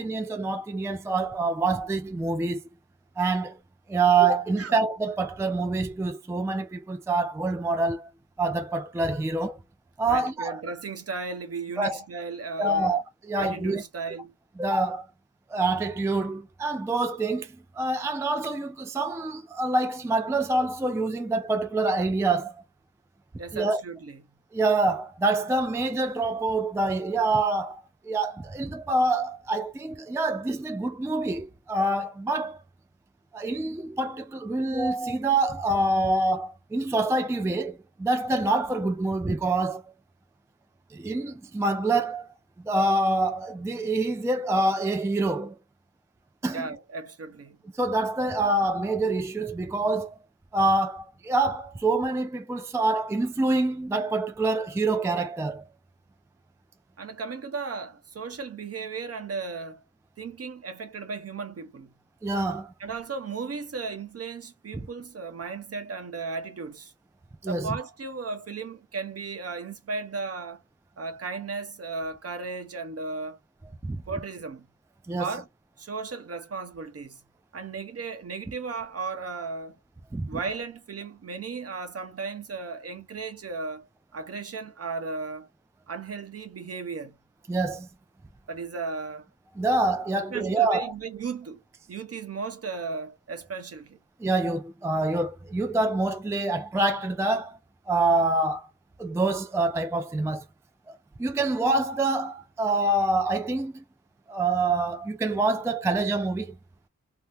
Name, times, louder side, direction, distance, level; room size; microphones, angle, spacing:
voice 1, 0.0-2.6 3.2-3.6 3.9-8.1 8.4-9.6 10.0-10.6 11.8-12.0 12.6-13.8 14.6-15.1 15.5-22.6 23.5-23.8 24.5-32.6 33.3-39.8 40.9-42.3 42.6-45.5 46.4-46.7 47.8-50.2 50.5-55.6 62.2-62.7 64.7-64.9 67.4-67.8 73.8-74.0 75.1-75.3 80.1-80.4 87.5-87.9 89.6-90.9 94.2-97.6 97.9-98.7 99.0-100.4 100.9-103.8 104.3-106.6, right 2 dB, 10° right, 0.3 m, -26 dB
voice 2, 10.1-13.0 13.4-14.3 23.4-24.2 46.5-47.6 57.0-59.8 60.2-61.9 62.8-66.9 67.5-70.6 71.0-73.4 74.1-74.7 75.2-75.5 75.8-77.2 77.5-79.8 80.3-83.9 84.1-85.5 85.9-87.2 88.5-89.3 90.1-91.6 91.9-94.0, right 4 dB, 55° right, 0.8 m, -35 dB
2.8 x 2.1 x 3.3 m
wide cardioid pair, 155°, 30 cm